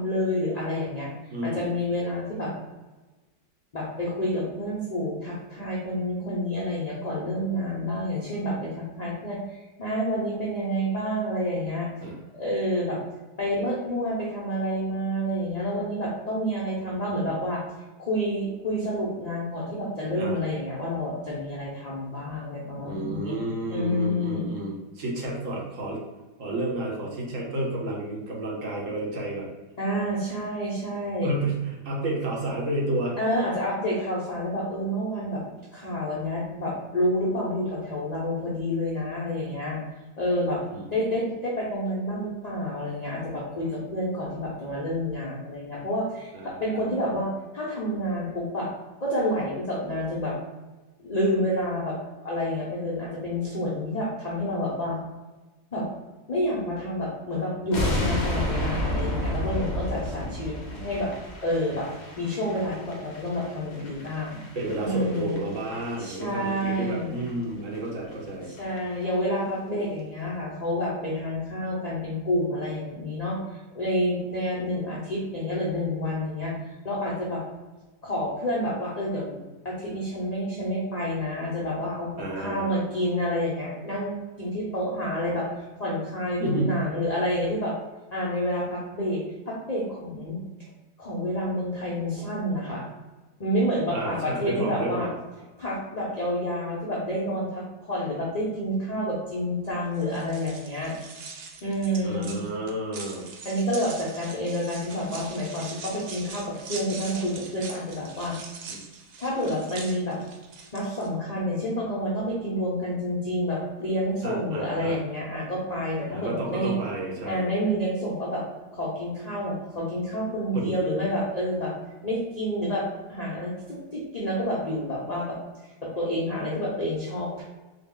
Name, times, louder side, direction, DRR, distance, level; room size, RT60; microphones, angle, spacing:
voice 1, 0.0-1.1 1.4-2.5 3.7-9.4 9.8-11.9 12.4-13.0 13.4-17.6 18.0-23.4 23.7-24.5 29.8-31.3 33.2-35.4 35.7-39.8 40.2-40.6 40.9-48.7 49.0-50.3 51.0-52.0 52.2-55.0 55.7-55.9 56.3-61.1 61.4-61.9 62.2-64.4 64.8-65.3 66.0-67.2 68.6-76.5 76.8-77.4 78.0-79.4 79.6-85.5 85.8-87.7 88.1-90.4 91.0-92.8 93.4-95.1 95.6-100.9 101.6-102.4 103.4-108.4 109.2-110.2 110.7-116.8 117.2-118.4 118.7-121.7 122.0-125.4 125.8-127.4, equal, 75° left, -5 dB, 0.3 m, -29 dB
voice 2, 1.3-1.7 12.0-12.1 20.1-20.4 22.8-26.0 26.4-29.5 31.2-33.1 40.7-41.0 46.3-46.9 64.5-68.5 82.2-82.7 86.4-86.8 93.9-95.1 102.0-103.3 108.7-108.8 114.2-114.9 116.1-117.4 120.5-120.8, right 1 dB, 60° right, -2 dB, 1.1 m, -31 dB
sound 1, 57.7-66.9 67.2-67.3 67.7-67.8 68.1-68.2 68.4-68.8 69.0-69.1, left 1 dB, 60° left, 0.7 m, -32 dB
sound 2, 99.9-111.1, right 4 dB, 85° right, 0.5 m, -42 dB
3.8 x 2.0 x 3.6 m, 1.2 s
omnidirectional pair, 1.7 m